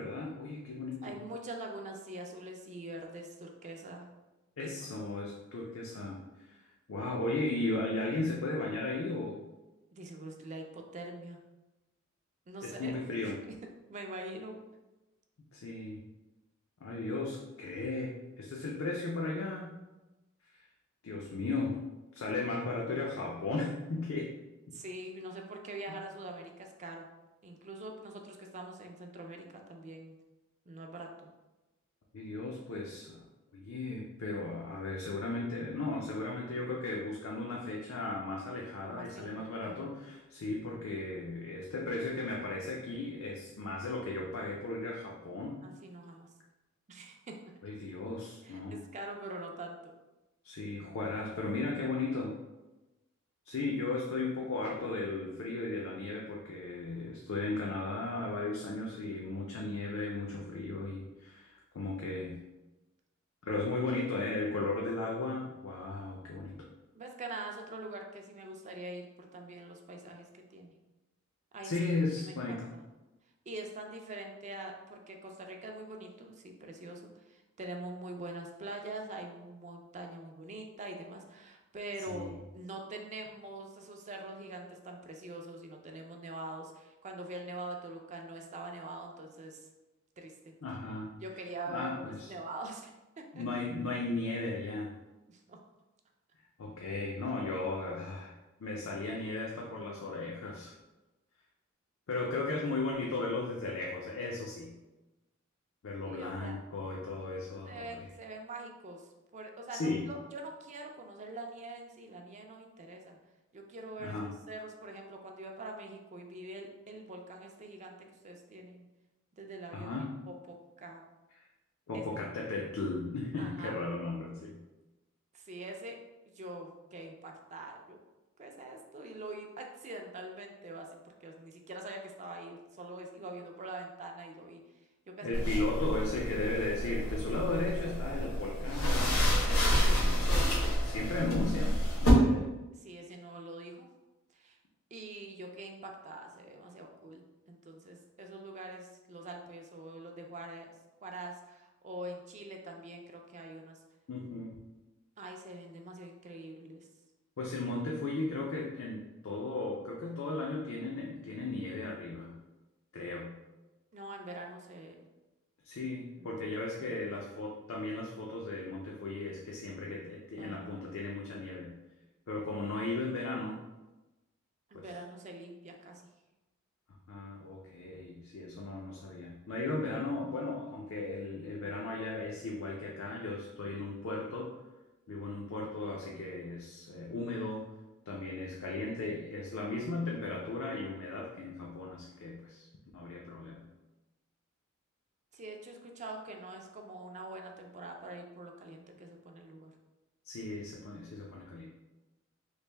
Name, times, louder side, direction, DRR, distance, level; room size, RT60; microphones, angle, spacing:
voice 1, 0.0-1.2 4.6-6.2 6.9-9.4 12.6-13.4 15.5-16.0 16.8-19.7 21.0-21.8 22.1-24.3 24.7-24.8 25.9-26.0 32.1-33.3 33.5-45.6 47.6-48.8 50.4-52.3 53.5-62.4 63.4-66.6 71.6-72.7 82.1-82.4 90.6-91.1 91.7-92.3 93.3-94.9 96.6-98.3 98.6-100.7 102.1-104.7 105.8-108.1 109.7-110.1 114.0-114.3 119.7-120.1 121.4-121.5 121.9-124.6 135.2-140.4 140.8-142.5 154.1-154.6 157.4-162.4 162.9-163.3 165.6-171.7 172.3-173.6 174.7-174.9 177.1-184.5 185.1-187.7 188.1-192.7 192.9-193.6 200.2-201.7, left 3 dB, 70° left, -2 dB, 0.5 m, -36 dB
voice 2, 1.0-4.1 4.8-4.9 9.9-11.4 12.5-13.5 13.9-14.6 24.7-27.0 27.4-29.4 29.7-30.1 30.7-31.1 38.8-39.9 45.6-46.3 46.9-47.7 48.4-49.9 66.9-70.3 70.5-70.7 71.5-71.7 72.2-72.6 73.5-89.6 90.2-90.5 91.2-93.4 95.3-95.6 106.1-106.6 107.7-109.0 109.3-113.2 113.5-117.9 118.2-118.9 119.4-119.9 120.3-121.0 121.9-122.0 123.3-123.7 125.3-126.0 126.4-128.0 128.4-134.6 135.1-135.4 140.2-140.7 142.8-143.9 144.3-144.6 144.9-150.7 151.0-153.8 155.2-156.9 163.9-165.0 166.2-166.3 166.9-167.0 170.4-170.8 174.7-176.0 195.3-199.7, right 2 dB, 35° right, 3 dB, 0.4 m, -44 dB
sound 1, 135.3-142.1, equal, 90° left, 1.0 m, -29 dB
3.2 x 2.5 x 3.3 m, 1.0 s
head